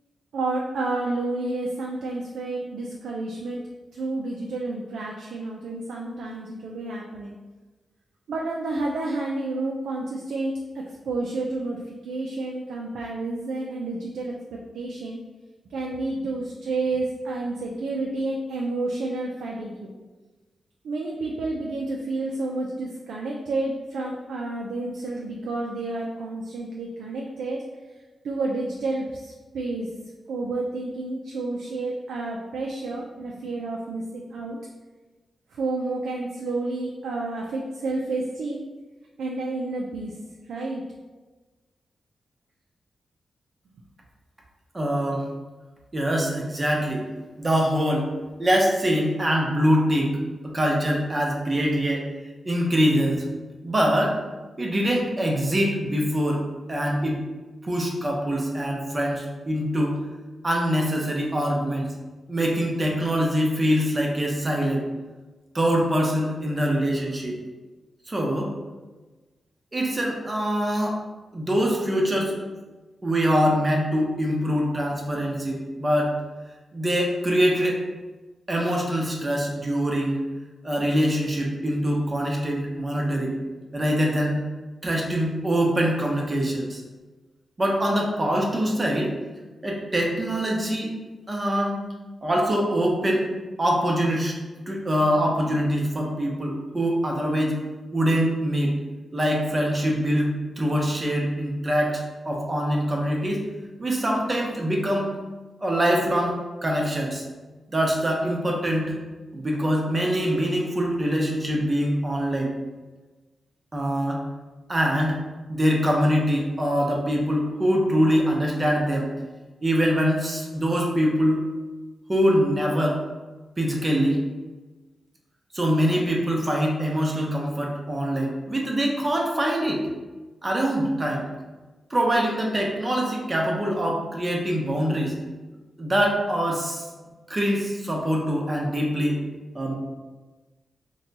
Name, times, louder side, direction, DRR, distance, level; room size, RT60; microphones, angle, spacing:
voice 1, 0.3-3.6 3.9-7.4 8.3-15.2 15.7-19.9 20.8-27.6 28.2-29.9 30.3-34.6 35.5-38.6 39.2-40.1 40.5-40.8, right 2 dB, 90° right, -2 dB, 0.3 m, -30 dB
voice 2, 44.7-45.3 45.9-47.0 47.4-48.1 48.4-50.1 50.4-52.1 52.4-53.2 53.6-54.2 54.6-56.4 56.7-57.2 57.6-60.0 60.4-61.9 62.3-64.9 65.5-67.4 68.1-68.5 69.7-71.0 71.3-72.4 73.0-76.2 76.7-77.8 78.5-80.2 80.6-83.4 83.7-84.4 84.8-86.8 87.6-89.1 89.6-90.9 91.3-91.9 92.2-93.3 93.6-94.4 94.7-97.6 97.9-98.7 99.1-103.4 103.8-105.1 105.6-106.3 106.6-107.2 107.7-109.0 109.3-112.5 113.7-114.2 114.7-115.2 115.5-119.1 119.6-121.4 122.1-123.0 123.6-124.2 125.5-129.8 130.4-131.2 131.9-135.1 135.8-136.8 137.3-139.2 139.5-139.7, equal, 30° right, -1 dB, 0.7 m, -24 dB
2.7 x 2.2 x 3.9 m, 1.2 s
cardioid pair, 70°, 0 cm